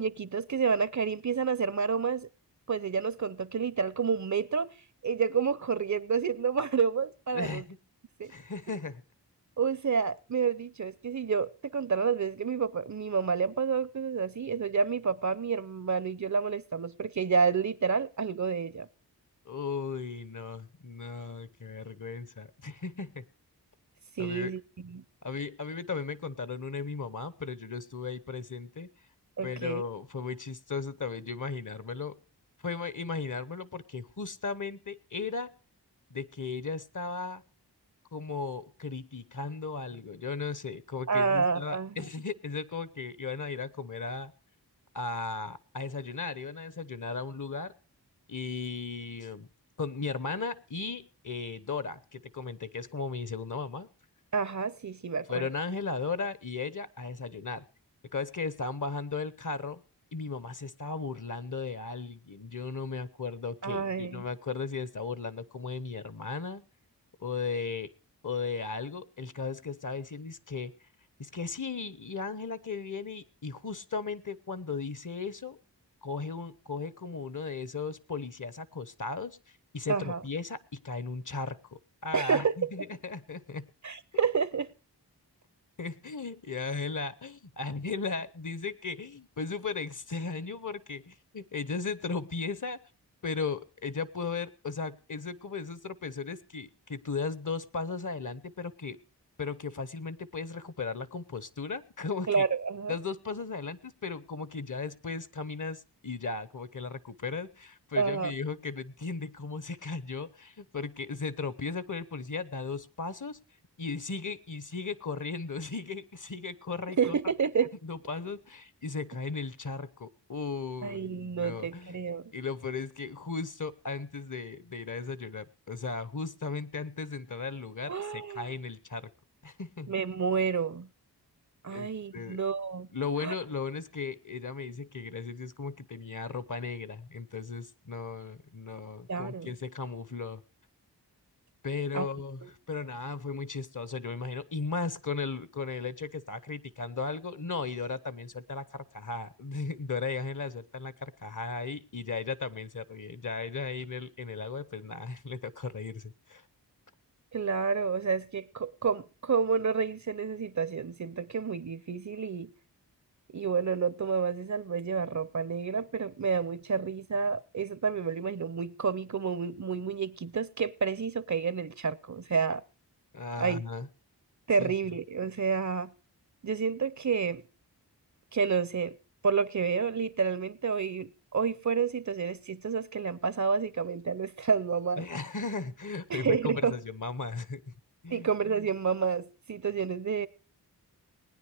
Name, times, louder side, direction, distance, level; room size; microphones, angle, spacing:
voice 1, 0.0-2.3 2.7-4.7 5.0-7.6 8.2-8.3 9.6-18.9 24.2-24.6 24.9-25.0 29.4-29.8 41.1-42.0 54.3-55.5 63.6-64.2 79.9-80.2 82.1-82.5 83.8-84.7 102.3-102.9 108.0-108.3 117.0-117.7 120.8-122.3 127.9-128.5 129.9-130.9 131.6-132.9 133.2-133.3 139.1-139.5 141.9-142.1 157.3-162.5 163.3-172.6 173.4-173.6 174.5-175.9 176.4-177.4 178.3-179.0 179.2-185.1 186.1-186.7 188.1-190.3, right 6 dB, 45° right, 0.6 m, -29 dB
voice 2, 7.3-7.8 8.3-9.0 19.4-23.2 24.2-24.5 25.2-28.9 29.4-32.2 32.6-35.5 36.1-37.4 38.1-44.3 44.9-47.7 48.3-49.5 49.8-53.9 55.3-57.7 58.1-59.8 60.1-66.6 67.2-67.9 68.2-70.7 71.2-75.6 76.0-79.4 79.7-83.7 85.8-92.8 93.2-99.0 99.4-102.4 102.9-113.4 113.8-117.2 117.8-122.0 122.3-129.1 129.4-129.9 131.7-132.4 132.9-140.4 141.6-156.4 173.1-173.9 174.6-174.7 185.0-187.7 188.0-188.3, left 4 dB, 50° left, 1.0 m, -36 dB
20.0 x 9.5 x 4.9 m
cardioid pair, 40°, 40 cm